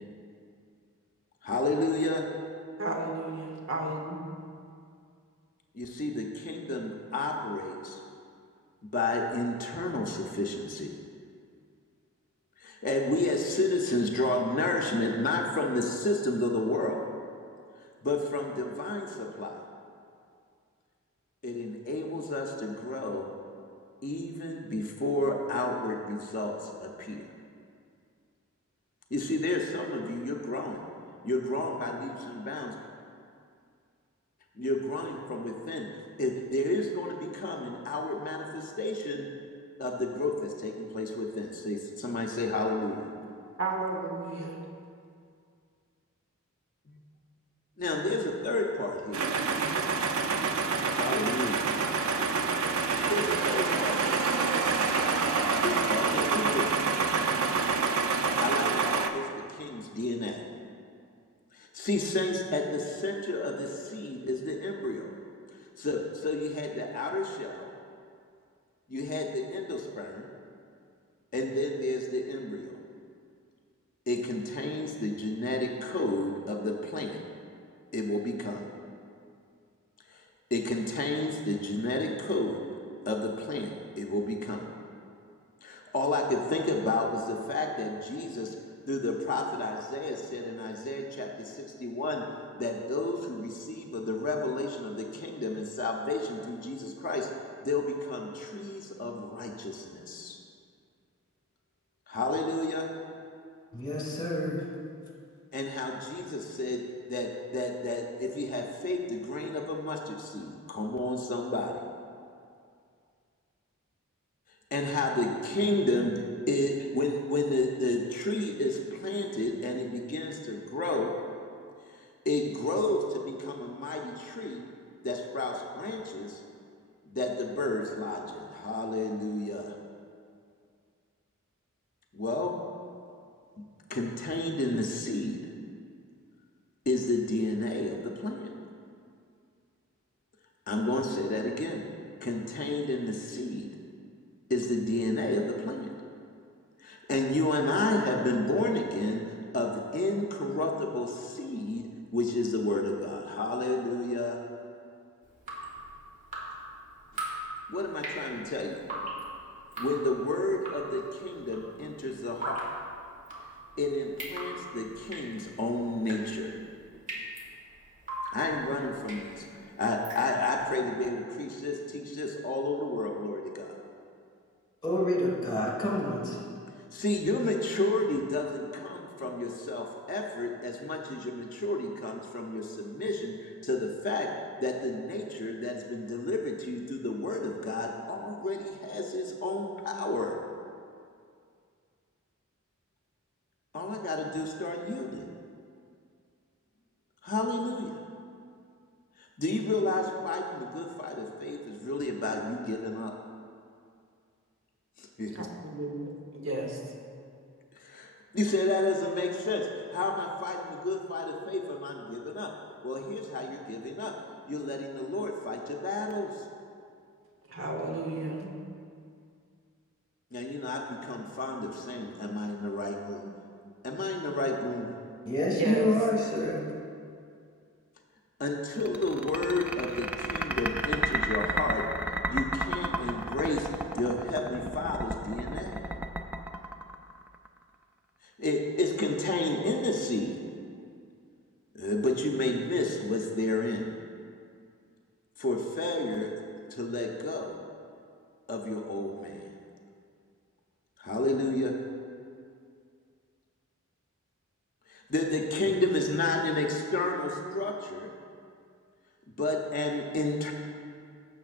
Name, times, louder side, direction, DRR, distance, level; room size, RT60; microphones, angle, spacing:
voice 1, 1.4-2.3 5.7-8.0 8.9-10.9 12.6-17.0 18.0-19.6 21.4-23.2 24.0-27.3 29.1-30.8 31.2-32.7 34.6-35.9 36.2-39.3 39.8-43.1 46.9-47.0 47.8-49.5 50.9-51.6 52.0-52.1 53.0-54.2 55.6-56.8 58.4-60.4 61.5-65.1 65.8-67.7 68.9-70.3 71.3-72.8 74.1-77.2 77.9-78.6 80.1-80.2 80.5-82.6 83.1-84.6 85.6-88.6 88.9-92.2 92.5-100.4 102.1-102.9 105.5-106.8 107.1-111.8 114.7-116.1 116.5-121.1 122.3-124.6 125.0-126.4 127.0-129.7 132.1-132.5 133.9-135.4 136.9-138.5 140.7-141.8 142.2-143.7 144.5-145.9 146.8-154.4 157.7-158.8 159.8-162.7 163.8-166.5 168.3-169.5 169.8-173.8 176.9-184.3 184.6-190.4 193.7-195.2 197.2-197.9 199.2-203.1 205.0-205.4 207.8-212.5 212.8-214.1 214.5-216.5 220.3-223.3 223.8-224.9 228.4-231.8 232.3-235.8 238.2-240.4 241.7-243.8 245.4-246.3 246.7-247.6 248.5-249.5 251.0-251.7 254.9-258.1 259.4-260.5, left 2 dB, 40° left, 1 dB, 0.7 m, -31 dB
voice 2, 2.8-4.4 43.6-44.6 205.3-206.8 217.5-218.5 225.6-225.9, right 2 dB, 65° right, 1 dB, 1.1 m, -33 dB
sound 1, 49.1-59.1, right 4 dB, 90° right, 0.5 m, -27 dB
voice 3, 103.7-104.6 174.8-176.4 225.3-226.6, left 1 dB, 20° left, -3 dB, 1.7 m, -28 dB
Drip, 155.2-170.7, right 1 dB, 40° right, 1.5 m, -40 dB
sound 2, 228.8-237.5, right 1 dB, 10° right, 0.3 m, -32 dB
15.5 x 6.7 x 2.5 m, 2.3 s
head